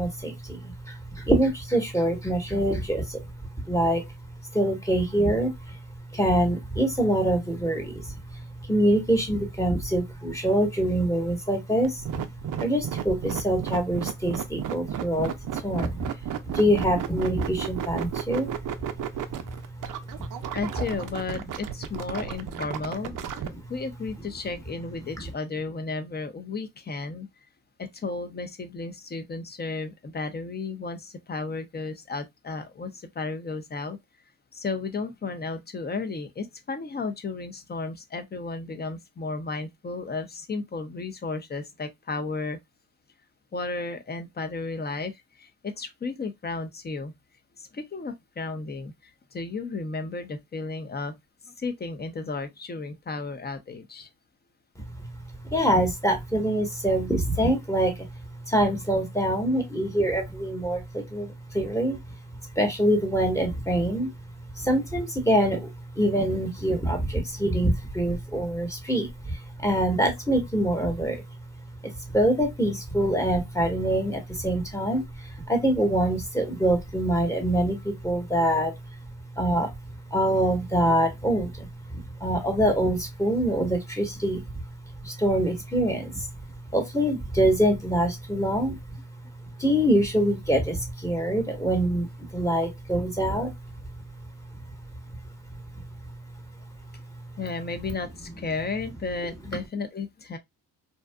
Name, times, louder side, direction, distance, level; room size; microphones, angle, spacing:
voice 1, 0.0-3.2 3.7-4.0 4.5-5.8 6.1-12.2 12.6-16.1 16.5-18.6 19.4-19.5 19.8-19.9 20.2-20.4 23.4-23.6 55.4-58.1 58.4-62.0 62.5-64.1 64.5-71.2 71.8-78.7 79.3-79.7 80.1-81.7 82.2-84.4 85.0-86.3 86.7-88.8 89.6-93.5, right 1 dB, 5° left, 1.1 m, -25 dB
sound 1, 11.8-23.5, right 10 dB, 45° right, 0.5 m, -33 dB
voice 2, 20.5-23.1 23.7-27.3 27.8-34.0 34.5-42.6 43.5-45.1 45.4-47.1 47.6-51.1 51.4-54.1 97.4-100.4, left 3 dB, 20° left, 0.6 m, -33 dB
2.7 x 2.3 x 2.2 m
supercardioid pair, 60°, 45 cm